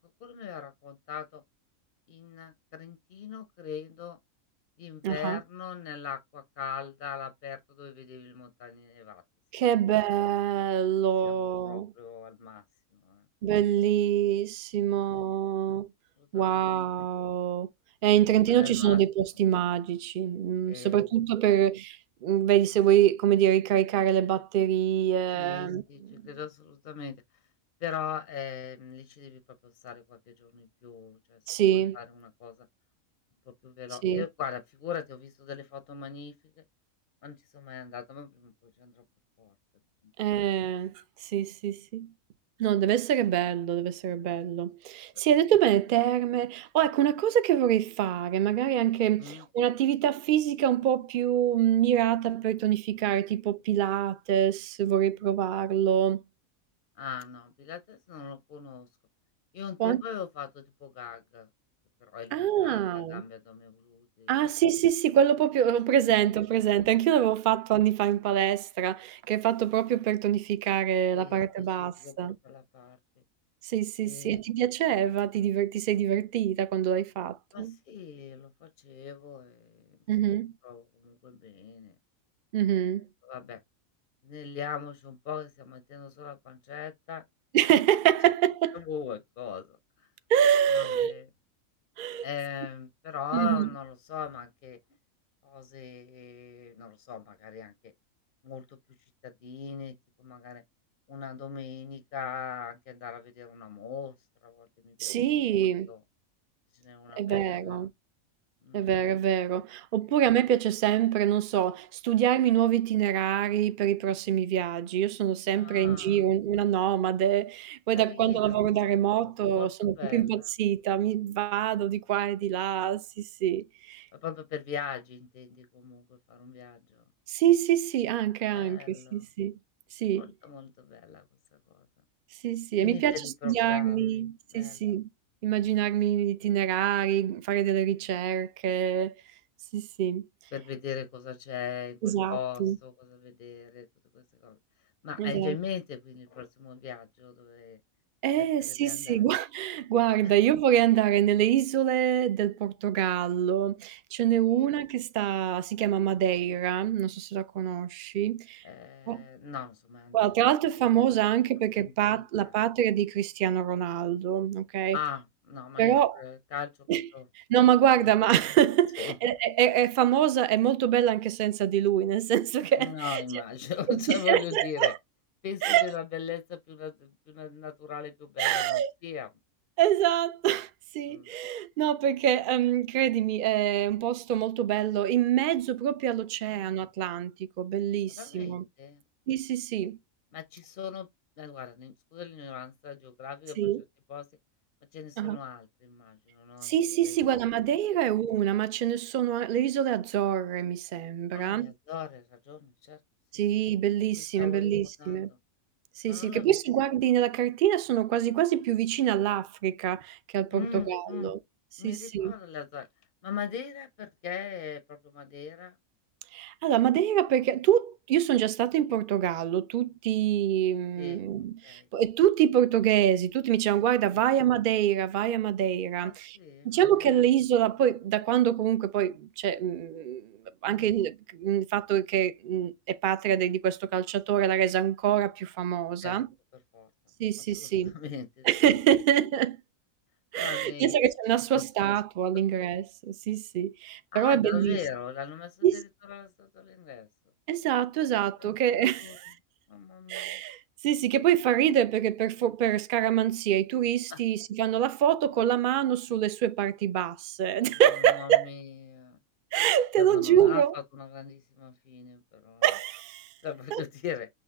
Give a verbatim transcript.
Qualcuno mi aveva raccontato in Trentino, credo, Ah-ah. d'inverno nell'acqua calda all'aperto dove vedevi le montagne nevate, sì. Che Siamo bello! proprio al massimo, eh. Bellissimo, Assolutamente. wow. Eh, in Trentino Quello è il ci sono dei massimo. posti magici, mhmm, Sì, sì, soprattutto sì. per mhmm, vedi se vuoi, come dire, ricaricare le Sì, batterie. sì, ci Mhmm credo assolutamente. Però, ehm, lì ci devi proprio stare qualche giorno in più, cioè se vuoi Sì. fare una cosa un po' più velo Sì. io guarda, figurati, ho visto delle foto magnifiche, ma non ci son mai andata, ma prima o poi ci andrò per forza, definitivame Eh, sì, sì, sì. No, deve essere bello, deve essere bello. Sì, hai detto bene, terme oh, ecco, una cosa che vorrei fare, magari anche Mh. un'attività fisica un po' più mirata per tonificare, tipo Pilates, vorrei provarlo. Ah, no, Pilates non lo conosco. Io un Poi tempo avevo fatto tipo GAG, che però è lì gambe Ah. gambe, addome, glutei. Ah, sì, sì, sì, quello propio ho Sì. presente, ho presente. Anch'io l'avevo fatto anni fa in palestra, che è fatto proprio per tonificare la Sì, parte specifico bassa. per quella parte. Sì, sì, sì. E Sì. ti piaceva? Ti diver ti sei divertita quando l'hai Ma fatto? sì, lo facevo e mi Mh-mh. trovo comunque bene. Mh-mh. Vabbè, snelliamoci un po' che stiamo mettendo su la pancetta. Facciamo qualcosa. Vabbè. Ehm, però Mh-mh. non lo so, ma anche cose, non lo so, magari anche molto più cittadine, tipo magari una domenica anche andare a vedere una mostra, a volte mi piace Sì. molto, se ce n'è una È bella. vero. È Mh. vero, è vero. Oppure a me piace sempre, non so, studiarmi nuovi itinerari per i prossimi viaggi. Io sono sempre in Ah. giro, u una nomade, poi da quando lavoro da Capisco, remoto molto sono proprio bella. impazzita, mi vado di qua e di là, sì, sì. Ma proprio per viaggi intendi comunque, fare un viaggio? Sì, sì, sì, anche, anche, sì, Bello. sì. Sì. Molto, molto bella questa cosa. Sì, sì, e mi Quindi te piace li programmi, studiarmi sì, bello. sì, immaginarmi gli itinerari, fare delle ricerche. Sì, sì. Per vedere cosa c'è in quel Esatto. posto, cosa vedere, tutte queste cose. Ma hai già Esa in mente quindi il prossimo viaggio dove ti Eh, sì, piacerebbe sì, gua andare? guarda, io vorrei andare nelle isole del Portogallo. Ce n'è Sì. una che sta si chiama Madeira, non so se la conosci. O Ehm, no, non son mai guarda, tra andata, l'altro è famosa anche perché è pa la sentita. patria di Cristiano Ronaldo, okay, Ah, no, ma io però per il calcio proprio no, ma guarda, ma è è è è famosa è molto bella anche senza di lui, nel senso che No, cioè immagino, cioè voglio dire, penso che la bellezza più nat più na naturale, più bella non sia. Esatto, sì. Mh. No, perché, ehm, credimi, è un posto molto bello, in mezzo proprio all'Oceano Atlantico, bellissimo. Veramente? Sì, sì, sì. Ma ci sono eh, guarda, ne scusa l'ignoranza geografica per Sì. certi posti, ma ce ne Ah-ah. sono altri immagino, no, in Sì, sì, quelle sì, guarda, isole? Madeira è una, ma ce ne sono a le isole Azzorre, mi Ah, sembra. le Azzorre, hai ragione, certo, sì, sì. Sì, Mi bellissime, stavo bellissime. ricordando. Sì, No, sì, no, che no, poi mi se guardi nella cartina sono quasi, quasi più vicine all'Africa che al Mh, mh. Portogallo. Sì, Mi sì. ricordo le Azzorre. Ma Madeira perché proprio Madeira? Allora, Madeira perché tu io son già stata in Portogallo, tutti Sì, mhmm, okay. e tutti i portoghesi, tutti mi dicevan: "Guarda, vai a Madeira, vai a Madeira". Ah sì? Ma Diciamo che dai. l'isola poi da quando comunque poi c'è, mhmm, anche il c il fatto che, mhmm, è patria de di questo calciatore l'ha resa ancora più famosa. Certo, per forza, Sì, sì, sì. assolutamente sì. Va Pensa che bene. c'è una sua statua all'ingresso, sì, sì, però è Ah, belliss davvero? L'hanno messo sì, s addirittura la statua all'ingresso? Esatto, esatto, che Mamma mia. sì, sì, che poi fa ridere perché per fo per scaramanzia i turisti si fanno la foto con la mano sulle sue parti basse. Mamma mia. Te Beh, lo ma non ha giuro. fatto una grandissima fine però, eh. ceh voglio dire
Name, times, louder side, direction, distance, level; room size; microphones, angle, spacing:
voice 1, 0.2-1.4 2.1-4.2 4.8-9.2 11.0-12.6 12.9-13.3 14.8-15.1 16.2-16.6 18.5-19.0 20.7-21.0 21.4-21.7 25.3-27.2 27.8-31.4 31.7-32.7 33.5-36.3 37.2-39.0 39.4-39.5 49.2-49.5 57.0-58.9 59.5-61.5 62.1-64.5 66.1-66.3 66.6-66.7 71.1-73.0 74.0-74.4 77.5-80.3 80.6-81.9 83.2-83.6 84.2-87.2 88.7-89.8 90.7-91.3 92.2-94.8 95.4-97.9 98.4-98.8 99.2-100.6 101.1-104.1 104.4-106.0 106.7-107.9 108.6-108.9 115.5-116.3 117.9-118.7 119.1-120.5 124.1-127.0 128.5-129.2 130.1-131.2 131.7-131.8 132.8-134.2 134.5-134.8 140.5-143.9 144.1-144.6 145.0-147.8 148.4-149.2 150.2-150.3 154.4-154.7 158.6-160.2 161.7-162.5 164.9-166.7 167.1-167.3 169.0-169.2 172.8-174.9 175.4-179.3 181.1-181.3 186.4-186.9 188.2-189.0 190.3-191.1 191.4-193.6 194.1-194.3 194.9-197.2 201.3-203.0 204.1-204.7 205.0-205.4 206.1-206.6 210.5-211.3 211.8-212.9 213.2-215.8 221.0-221.2 221.6-221.9 224.1-224.3 226.0-227.2 230.6-230.9 236.0-236.3 236.7-236.9 237.5-238.5 240.4-241.0 241.5-241.6 242.3-242.4 244.1-247.1 248.4-249.2 249.7-250.4 254.1-254.2 257.7-259.2 260.0-262.6 263.4-264.3, left 8 dB, 55° left, 0.6 m, -40 dB
voice 2, 5.0-5.4 9.5-11.9 13.4-15.9 16.3-17.7 18.0-25.8 31.5-32.0 34.0-34.2 40.2-40.9 41.2-42.1 42.6-56.2 59.8-60.0 62.3-63.2 64.3-72.4 73.6-77.7 80.1-80.5 82.5-83.1 87.5-88.8 90.3-91.1 92.0-92.3 93.3-93.7 105.0-105.9 107.2-107.9 108.7-124.1 127.3-129.6 129.9-130.3 132.4-135.1 135.4-139.1 139.7-140.2 142.0-142.8 145.2-145.5 148.2-158.6 159.1-159.2 160.1-165.0 165.8-166.2 166.9-167.0 167.4-173.4 173.9-174.9 175.6-175.9 178.4-178.9 179.8-180.7 180.9-188.6 189.3-190.0 193.6-193.8 195.2-195.4 196.6-201.7 203.3-205.3 206.0-211.4 211.8-212.3 216.3-226.4 226.6-230.3 230.6-236.3 237.2-237.9 238.5-239.6 240.3-244.8 245.6-245.8 247.5-249.3 250.1-258.5 259.5-260.7 262.6-263.3 263.7-263.8, right 11 dB, 80° right, 0.4 m, -25 dB
6.2 x 2.1 x 3.5 m
omnidirectional pair, 1.5 m